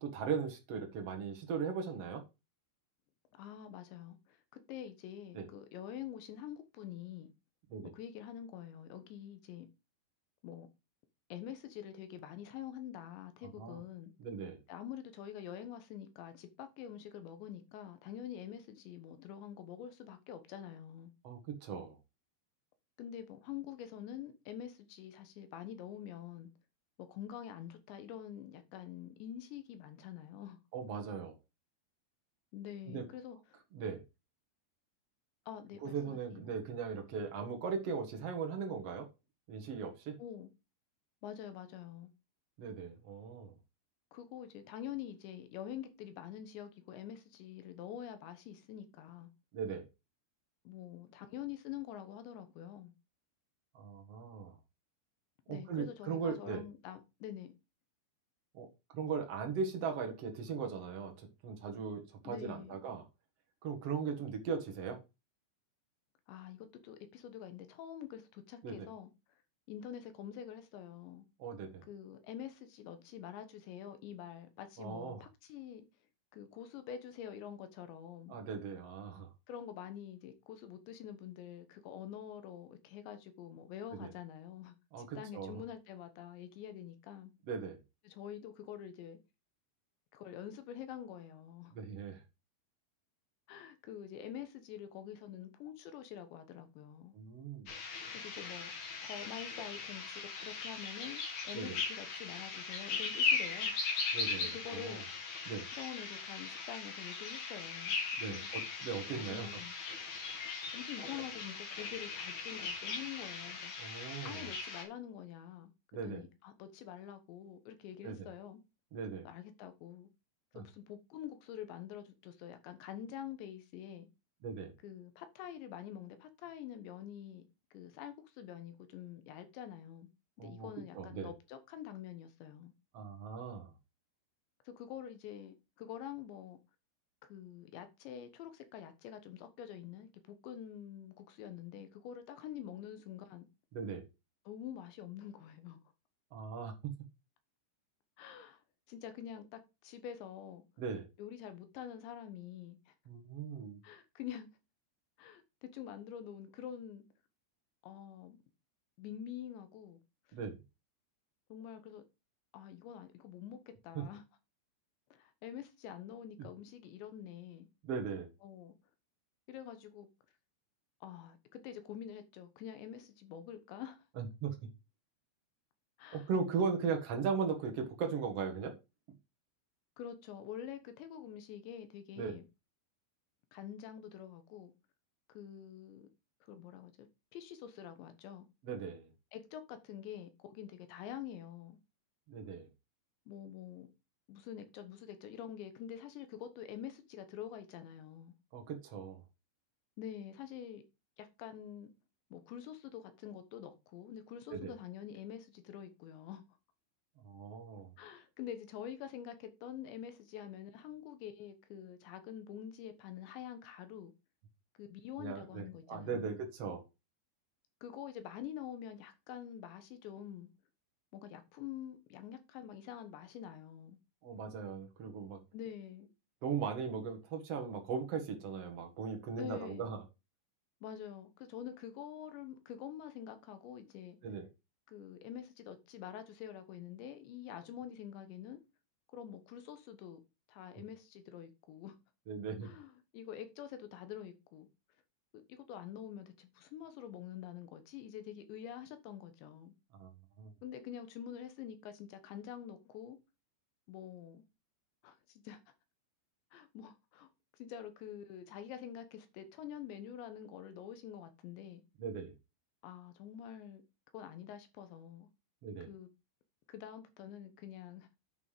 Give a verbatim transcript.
또 다른 음식도 이렇게 많이 시도를 해 보셨나요? 아 맞아요. 그때 이제 네. 그 여행 오신 한국분이 어 네네. 그 얘기를 하는 거예요. "여기 이제 뭐 MSG를 되게 많이 사용한다 아 태국은. 네네. 아무래도 저희가 여행 왔으니까 집 밖의 음식을 먹으니까 당연히 MSG 뭐 들어간 거 먹을 수밖에 없잖아요." 어 그쵸. 근데 뭐 한국에서는 "MSG 사실 많이 넣으면 뭐 건강에 안 좋다." 이런 약간 인식이 많잖아요. 어 맞아요. 네. 근데 그래서 그 네. 아 네 그곳에서는 그 말씀하세요. 네 그냥 이렇게 아무 거리낌 없이 사용을 하는 건가요? 인식이 없이? 어 맞아요, 맞아요. 네네. 어. 그거 이제 당연히 이제 여행객들이 많은 지역이고 MSG를 넣어야 맛이 있으니까 네네. 뭐 당연히 쓰는 거라고 하더라고요. 아. 어 네. 근데 그래서 그런 저희가 걸 네. 저랑 남 네네. 어 그런 걸 안 드시다가 이렇게 드신 거잖아요. 저 좀 자주 접하질 네. 않다가. 그럼 그런 게 좀 느껴지세요? 아 이것도 또 에피소드가 있는데 처음 그래서 네네. 도착해서 인터넷에 검색을 했어요. 어 네네. 그 "MSG 넣지 말아 주세요." 이 말 마치 뭐 어. 팍치 그 "고수 빼주세요." 이런 것처럼 아 네네. 아. 그런 거 많이 이제 고수 못 드시는 분들 그거 언어로 이렇게 해 가지고 뭐 네네. 외워가잖아요. 아 식당에 그쵸. 주문할 때마다 얘기해야 되니까. 네네. 근데 저희도 그거를 이제 그걸 연습을 해 간 거예요. 네. 그 이제 MSG를 거기서는 퐁추롯이라고 하더라고요. 음. 그래서 이제 뭐 "거말사이 퐁추롯." 이렇게 하면은 네네. "MSG 넣지 말아 주세요." 이런 뜻이래요. 네네. 근데 그거를 어 네. 처음에 이제 간 식당에서 얘기를 했어요. 네. 어 네 어땠나요? "아주머니" 엄청 이상하게 진짜 고개를 갸우뚱갸우뚱 하는 거예요. 그래서 "아예 어. 넣지 말라는 거냐." 그랬더니 네네. "아 넣지 말라고." 이렇게 얘기를 네네. 했어요. 네네. 알겠다고. 그래서 어. 무슨 볶음국수를 만들어 줬 줬어요. 약간 간장 베이스의 네네. 그 팟타이를 많이 먹는데 팟타이는 면이 그 쌀국수 면이고 좀 얇잖아요. 근데 어 이거는 그쵸. 약간 네. 넓적한 당면이었어요. 아. 그래서 그거를 이제 그거랑 뭐 그 야채 초록 색깔 야채가 좀 섞여져 있는 이렇게 볶은 국수였는데 그거를 딱 한 입 먹는 순간 네네. 너무 맛이 없는 거예요. 아. 진짜 그냥 딱 집에서 네. 요리 잘 못하는 사람이 음. 그냥 대충 만들어 놓은 그런 어 밍밍하고 네. 정말 그래서 '아 이건 아니 이거 못 먹겠다. MSG 안 넣으니까 음식이 이렇네.' 네네. 어 이래 가지고 아 그때 이제 고민을 했죠. '그냥 MSG 먹을까?' 어 그럼 그건 그냥 간장만 넣고 이렇게 볶아 준 건가요 그냥? 그렇죠. 원래 그 태국 음식에 네. 되게 간장도 들어가고 그 그걸 뭐라고 하죠? 피쉬 소스라고 하죠. 네네. 액젓 같은 게 거긴 되게 다양해요. 네네. 뭐 뭐 무슨 액젓, 무슨 액젓 이런 게 근데 사실 그것도 MSG가 들어가 있잖아요. 어 그쵸. 네. 사실 약간 뭐 굴소스도 같은 것도 넣고 근데 굴소스도 네네. 당연히 MSG 들어 있고요. 어. 근데 이제 저희가 생각했던 MSG 하면은 한국의 그 작은 봉지에 파는 하얀 가루 그 그냥 미원이라고 네. 하는 거 아 네네. 있잖아요. 그쵸. 그거 이제 많이 넣으면 약간 맛이 좀 뭔가 약품 약약한 막 이상한 맛이 나요. 어 맞아요. 그리고 막 네. 너무 많이 먹으면 섭취하면 막 거북할 수 있잖아요. 막 몸이 예. 붓는다든가. 맞아요. 그래서 저는 그거를 그것만 생각하고 이제 네네. 그 "MSG 넣지 말아 주세요."라고 했는데 이 아주머니 생각에는 그럼 뭐 굴소스도 다 음. MSG 들어 있고 네네. 이거 액젓에도 다 들어 있고 그 "이것도 안 넣으면 대체 무슨 맛으로 먹는다는 거지?" 이제 되게 의아하셨던 거죠. 아. 근데 그냥 주문을 했으니까 진짜 간장 넣고 뭐 진짜 뭐 진짜로 그 자기가 생각했을 때 천연 메뉴라는 거를 넣으신 것 같은데 네네. 아 정말 그건 아니다 싶어서 네네. 그 그다음부터는 그냥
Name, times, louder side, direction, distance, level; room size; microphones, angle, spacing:
voice 1, 0.0-2.2 5.3-5.5 7.7-7.9 13.6-13.8 14.2-14.6 21.2-22.0 30.7-31.3 32.9-33.0 33.7-34.0 35.8-39.1 39.5-40.2 42.6-43.5 49.5-49.8 53.7-54.6 55.5-56.6 58.5-58.7 58.9-63.0 63.6-65.0 68.6-68.9 71.4-71.8 74.8-75.2 78.3-79.3 83.9-84.1 84.9-85.6 87.5-87.8 91.7-92.2 97.1-97.7 101.5-101.8 104.1-105.0 105.4-105.7 108.2-109.6 113.8-114.5 115.9-116.2 118.0-118.3 118.9-119.3 120.5-120.6 124.4-124.7 130.4-130.7 130.9-131.3 132.9-133.7 143.7-144.0 146.3-146.9 150.8-151.1 153.1-153.8 160.3-160.5 163.9-164.0 167.8-168.3 174.2-174.7 176.1-178.7 182.2-182.3 188.6-189.1 192.3-192.7 198.5-199.2 204.5-204.7 207.2-207.9 215.2-216.8 224.2-225.4 226.4-230.0 234.2-234.5 242.3-242.7 250.0-250.5 262.0-262.3 265.6-265.9, right 6 dB, 65° right, 1.5 m, -38 dB
voice 2, 3.4-7.3 7.9-9.7 10.4-10.7 11.3-14.1 14.7-21.1 23.0-26.5 27.0-30.6 32.5-33.6 35.5-36.5 40.2-40.5 41.2-42.1 44.1-49.3 50.6-52.9 55.5-57.5 62.3-62.8 66.3-69.1 69.7-71.3 71.9-75.9 76.3-78.4 79.5-87.3 88.1-89.2 90.1-91.7 93.5-97.1 98.1-98.7 99.0-103.7 104.5-105.0 105.8-108.0 108.2-108.5 109.1-109.8 110.7-113.7 114.2-115.7 116.0-118.6 119.2-120.1 120.6-124.1 124.8-127.4 127.7-130.1 130.4-132.7 134.7-136.6 137.3-143.5 144.5-145.8 148.2-148.6 148.9-150.6 151.2-152.9 153.8-154.5 155.2-157.0 157.8-158.4 159.0-160.0 161.5-162.0 162.5-164.2 165.1-167.7 168.4-168.7 169.5-170.1 171.0-174.0 176.0-176.3 180.0-182.5 183.5-184.7 185.3-186.1 186.4-188.5 189.3-191.8 193.3-193.9 194.3-198.3 200.0-200.8 201.2-201.9 202.3-206.4 208.0-214.1 214.8-216.4 217.8-220.5 221.1-224.0 225.5-226.1 229.4-229.9 230.8-234.2 234.9-238.6 239.1-240.2 240.5-242.0 242.6-244.7 245.3-249.7 250.6-253.2 253.9-254.4 255.0-255.6 256.5-257.3 257.6-261.8 262.8-263.8 264.1-265.3 265.9-266.1 266.7-268.2, left 10 dB, 75° left, 3.4 m, -47 dB
sound 1, 97.7-114.8, left 5 dB, 60° left, 4.2 m, -39 dB
9.4 x 5.6 x 4.9 m
omnidirectional pair, 5.3 m